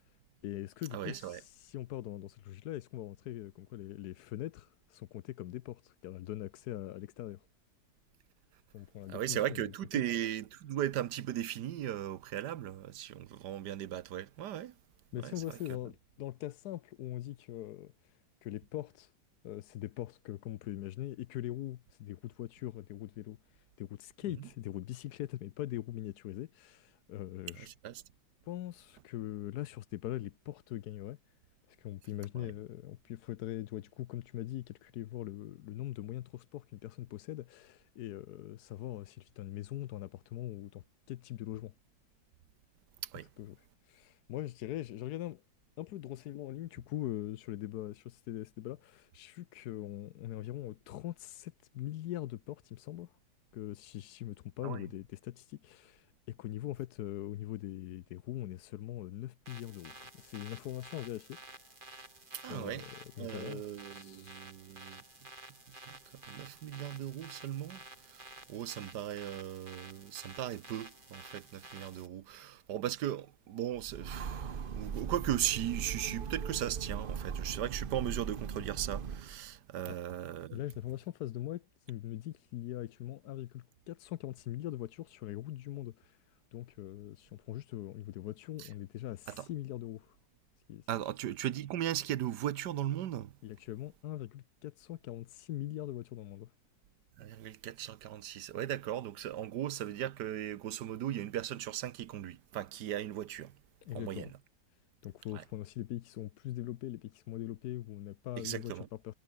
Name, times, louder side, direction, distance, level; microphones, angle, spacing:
voice 1, 0.4-7.5 8.7-10.0 15.1-18.1 18.4-19.1 19.4-27.7 28.4-31.2 31.7-41.7 43.4-45.4 45.8-53.1 53.5-61.7 62.5-64.4 79.9-80.0 80.5-86.2 86.5-90.2 90.7-90.9 93.4-96.5 103.8-104.3 105.0-109.1, left 13 dB, 70° left, 1.0 m, -42 dB
voice 2, 0.9-1.4 9.1-14.7 15.2-15.6 27.5-28.0 32.3-32.5 43.0-43.3 54.6-54.9 62.3-62.9 63.2-65.0 65.7-80.6 88.6-88.7 89.3-89.5 90.9-93.3 97.2-103.6 103.9-104.3 105.3-105.4 108.4-108.9, right 11 dB, 65° right, 1.4 m, -37 dB
sound 1, 59.5-72.1, right 2 dB, 25° right, 4.2 m, -52 dB
Train, 73.7-79.5, right 6 dB, 40° right, 0.8 m, -39 dB
omnidirectional pair, 2.1 m